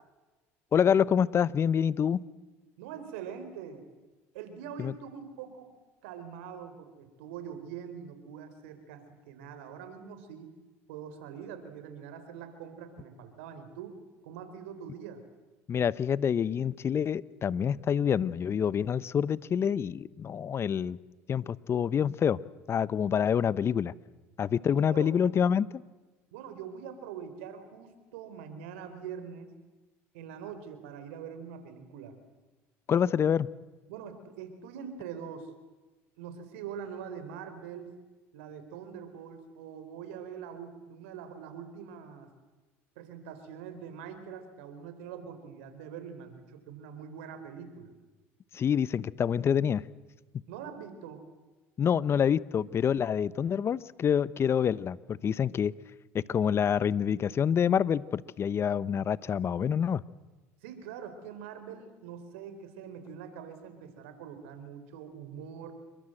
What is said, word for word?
Hola Carlos, ¿cómo estás? Bien, bien, ¿y tú? No, excelente. El día hoy ¿Qué me- estuvo un poco calmado porque estuvo lloviendo y no pude hacer casi que nada. Ahora mismo sí puedo salir a ter- terminar de hacer las compras que me faltaban. ¿Y tú? ¿Cómo ha sido tu día? Mira, fíjate que aquí en Chile también está lloviendo. Yo vivo bien al sur de Chile y no, el tiempo estuvo bien feo. Estaba como para ver una película. ¿Has visto alguna película Bueno, últimamente? bueno, yo voy a aprovechar justo mañana viernes en la noche para ir a ver una película. ¿Cuál vas a ir a ver? Bueno, est- estoy entre dos. No sé si veo la nueva de Marvels, la de Thunderbolts, o voy a ver la, ul- una de las, las últimas presentaciones de Minecraft, que aún no he tenido la oportunidad de verlo y me han dicho que es una muy buena película. Sí, dicen que está muy entretenida. ¿No la has visto? No, no la he visto, pero la de Thunderbolts creo, quiero verla, porque dicen que es como la reivindicación de Marvel, porque ya lleva una racha más o menos nueva. Sí, claro, es que Marvel, no sé qué se le metió en la cabeza empezar a colocar mucho humor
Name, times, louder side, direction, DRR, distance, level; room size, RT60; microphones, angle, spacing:
voice 1, 0.7-2.2 4.8-4.9 15.7-21.0 21.3-22.4 22.7-23.9 24.4-25.7 32.9-33.5 48.5-49.8 51.8-55.7 56.1-60.0, left 8 dB, 40° left, 19 dB, 0.9 m, -27 dB
voice 2, 2.8-3.8 4.3-5.7 6.0-10.5 10.9-15.2 24.7-25.2 26.3-29.5 30.1-32.2 33.9-35.5 36.2-37.9 38.3-42.3 43.0-47.9 50.5-51.2 60.6-65.7, right 7 dB, 85° right, 9 dB, 4.1 m, -43 dB
28.0 x 23.0 x 7.9 m, 1.2 s
supercardioid pair, 85°, 7 cm